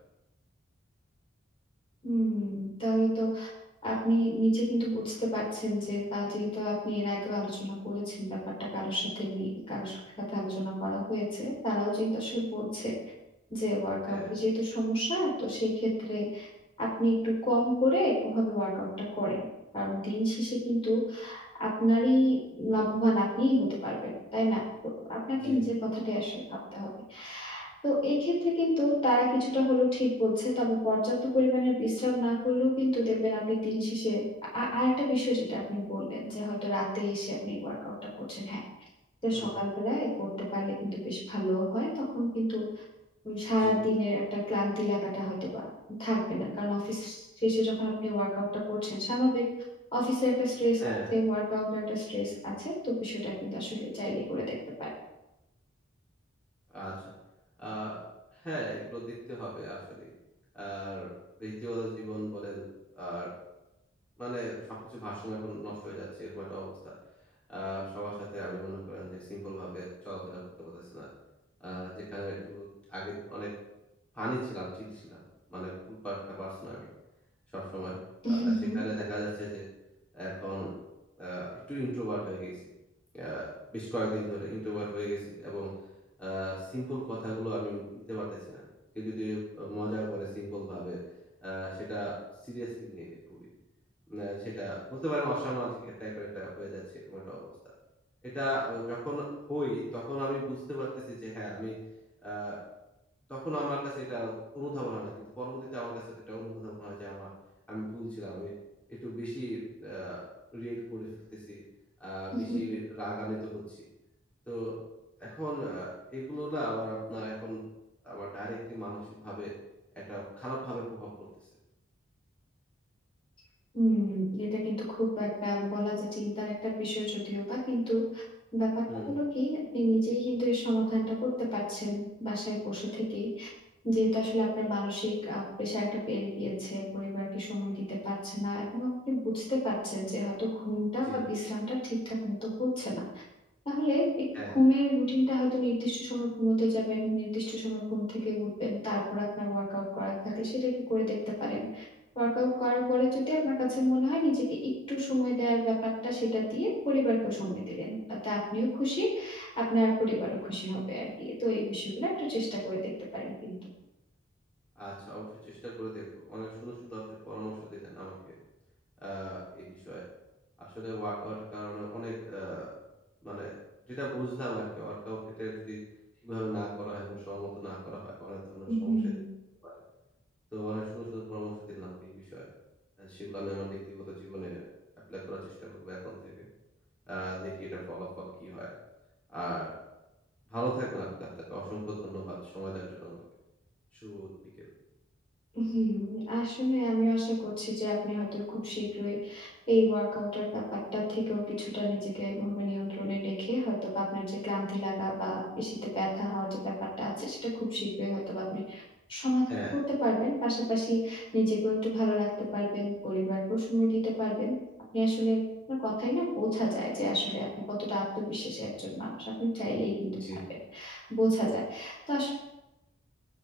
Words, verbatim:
হুম, তাহলে তো আপনি নিজে কিন্তু বুঝতে পারছেন যে আ যেহেতু আপনি এর আগেও আলোচনা করেছেন ব্যাপারটা কারো সাথে নি কারো সাথে আলোচনা করা হয়েছে। তারাও যেহেতু আসলে বলছে যে ওয়ার্কআউট হ্যাঁ, এ যেহেতু সমস্যা তো সেই ক্ষেত্রে আপনি একটু কম করে ওভাবে ওয়ার্কআউটটা করেন। কারণ দিন শেষে কিন্তু আপনারই লাভবান আপনিই হতে পারবেন। তাই না? তো আপনাকে জি, নিজের কথাটাই আসলে ভাবতে হবে। তো এক্ষেত্রে কিন্তু তারা কিছুটা হলেও ঠিক বলছে। তবে পর্যাপ্ত পরিমাণের বিশ্রাম না করলেও কিন্তু দেখবেন আপনি দিন শেষে আ আরেকটা বিষয় যেটা আপনি বললেন যে হয়তো রাতে এসে আপনি ওয়ার্কআউটটা করছেন। হ্যাঁ, এটা হুম, সকাল বেলায় করতে পারলে কিন্তু বেশ ভালোও হয়। তখন কিন্তু ওই জি, সারাদিনের একটা ক্লান্তি লাগাটা হয়তোবা থাকবে না। কারণ অফিস শেষে যখন আপনি ওয়ার্কআউটটা করছেন, স্বাভাবিক অফিসে একটা স্ট্রেস হ্যাঁ, আছে, ওয়ার্কআউট এ একটা স্ট্রেস আছে। তো বিষয়টা কিন্তু আসলে চাইলেই করে দেখতে পারেন। আচ্ছা। আ হ্যাঁ, এগুলো দেখতে হবে আসলেই। আর ব্যক্তিগত জীবন বলেন আর মানে সবকিছুর ভারসাম্য এখন নষ্ট হয়ে যাচ্ছে এরকম একটা অবস্থা। আ সবার সাথে আমি মনে করেন যে সিম্পল ভাবে চলাফেরা করতে পারতেছি না। আ যেখানে একটু আগে অনেক ফানি ছিলাম, চিল ছিলাম। মানে কুল পা একটা পারসন আমি সবসময়। আ হুম, হুম। সেখানে দেখা যাচ্ছে যে এখন আ একটু ইন্ট্রোভার্ট হয়ে গেছি। আ বেশ কয়েকদিন ধরে ইন্ট্রোভার্ট হয়ে গেছি এবং আ সিম্পল কথাগুলো আমি নিতে পারতেছি না। কেউ যদি আ মজা করে সিম্পল ভাবে আ সেটা সিরিয়াসলি নিয়ে নেই খুবই। না সেটা বলতে পারেন অসামাজিক টাইপের একটা হয়ে যাচ্ছে এরকম একটা অবস্থা। এটা আ যখন হই তখন আমি বুঝতে পারতেছি যে হ্যাঁ, আমি আ তখন আমার কাছে এটা অনুধাবন হয় না। কিন্তু পরবর্তীতে আমার কাছে এটা অনুধাবন হয় যে আমার আমি ভুল ছিলাম। আমি একটু বেশি আ রিঅ্যাক্ট করে ফেলতেছি। আ বেশি রাগান্বিত হচ্ছি। তো এখন আ এগুলো না আবার আপনার এখন আমার ডাইরেক্টলি মানসিকভাবে একটা খারাপভাবে প্রভাব পড়তেছে। হুম, এটা কিন্তু খুব একটা বলা যায় চিন্তার একটা বিষয় যদিও বা কিন্তু ব্যাপারটা হুম, হলো কি আপনি নিজেই কিন্তু এর সমাধানটা করতে পারছেন বাসায় বসে থেকেই। যেহেতু আসলে আপনার মানসিক আ প্রেশারটা বেড়ে গিয়েছে, পরিবারকে সময় দিতে পারছেন না এবং আপনি বুঝতে পারছেন যে হয়তো ঘুমটা জি, বা বিশ্রামটা ঠিকঠাক মতো হচ্ছে না। তাহলে একটু হ্যাঁ, ঘুমের রুটিনটা হয়তো নির্দিষ্ট সময় ঘুমোতে যাবেন, নির্দিষ্ট সময় ঘুম থেকে উঠবেন। তারপর আপনার ওয়ার্কআউট করার থাকে সেটা একটু করে দেখতে পারেন। ওয়ার্কআউট করার পরে যদি আপনার কাছে মনে হয় নিজেকে একটু সময় দেওয়ার ব্যাপারটা সেটা দিয়ে পরিবারকেও সময় দিলেন। তাতে আপনিও খুশি, আপনার পরিবারও খুশি হবে আরকি। তো এই বিষয়গুলো একটু চেষ্টা করে দেখতে পারেন কিন্তু। আচ্ছা অবশ্যই চেষ্টা করে দেখব। অনেক সুন্দর, সুন্দর আপনি পরামর্শ দিলেন আমাকে আ এই বিষয়ে। আসলে ওয়ার্কআউটের কারণে অনেক আ মানে যেটা বুঝলাম আরকি ওয়ার্কআউট এটা যদি ঠিকভাবে না করা হয় এবং সময়মত না করা হয় অনেক ধরনের হুম। সমস্যায় হতে পারে। তো অনেক সুন্দর, সুন্দর পরামর্শ দিলেন আমাকে এই বিষয়ে। আ সেগুলো আমি আমার ব্যক্তিগত জীবনে এপ্লাই করার চেষ্টা করব এখন থেকে। আ দেখি এটার ফলাফল কি হয়। আর ভালো থাকবেন আপনি। আপনাকে অসংখ্য ধন্যবাদ সময় দেওয়ার জন্য আমাকে। শুভ বিকেল। হুম, আসলে আমিও আশা করছি যে আপনি হয়তো খুব শীঘ্রই এই ওয়ার্কআউট এর ব্যাপারটা থেকেও কিছুটা নিজেকে এভাবে নিয়ন্ত্রণে রেখে হয়তোবা আপনার যে ক্লান্তি লাগা বা পেশিতে ব্যথা হওয়ার যে ব্যাপারটা আছে সেটা খুব শীঘ্রই হয়তোবা আপনি সমাধান হ্যাঁ, করতে পারবেন। পাশাপাশি নিজেকেও একটু ভালো রাখতে পারবেন, পরিবারকেও সময় দিতে পারবেন। আপনি আসলে আপনার কথায় না বোঝা যায় যে আসলে আপনি কতটা আত্মবিশ্বাসী একজন মানুষ। আপনি চাইলেই কিন্তু জি। পারবেন। বোঝা যায়। তো আস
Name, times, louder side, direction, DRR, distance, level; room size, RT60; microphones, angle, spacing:
voice 1, 2.0-3.5 3.8-12.9 13.5-16.5 16.8-19.5 19.7-34.3 34.5-38.6 39.2-42.6 43.2-45.6 45.9-49.5 49.9-54.9 78.2-78.8 112.3-112.6 123.7-128.2 128.5-133.5 133.8-143.0 143.6-151.8 152.1-163.6 178.7-179.3 195.5-208.8 209.1-214.6 214.9-220.2 220.7-222.3, equal, 30° left, -4 dB, 4.9 m, -30 dB
voice 2, 50.8-51.1 56.7-56.9 57.6-58.0 58.3-60.1 60.5-61.1 61.4-62.6 63.0-63.3 64.2-66.9 67.5-71.1 71.6-73.5 74.1-75.2 75.5-76.9 77.5-78.0 78.3-79.7 80.1-80.7 81.2-82.6 83.1-85.7 86.2-88.6 88.9-91.0 91.4-92.1 92.4-93.5 94.1-97.5 98.2-101.7 102.2-102.6 103.3-107.3 107.7-108.5 108.9-110.2 110.5-111.6 112.0-113.9 114.5-114.8 115.2-117.6 118.0-119.5 120.1-121.3 128.9-129.2 141.0-141.2 144.3-144.6 164.8-168.4 169.0-170.0 170.7-172.7 173.2-173.5 173.9-175.8 176.2-178.9 179.6-179.7 180.5-182.4 183.0-184.6 185.1-186.5 187.1-188.7 189.3-189.7 190.5-193.2 194.0-194.3 194.6-194.7 209.5-209.7 220.2-220.4, equal, 5° left, -8 dB, 4.1 m, -38 dB
20.0 x 8.3 x 3.9 m, 0.94 s
head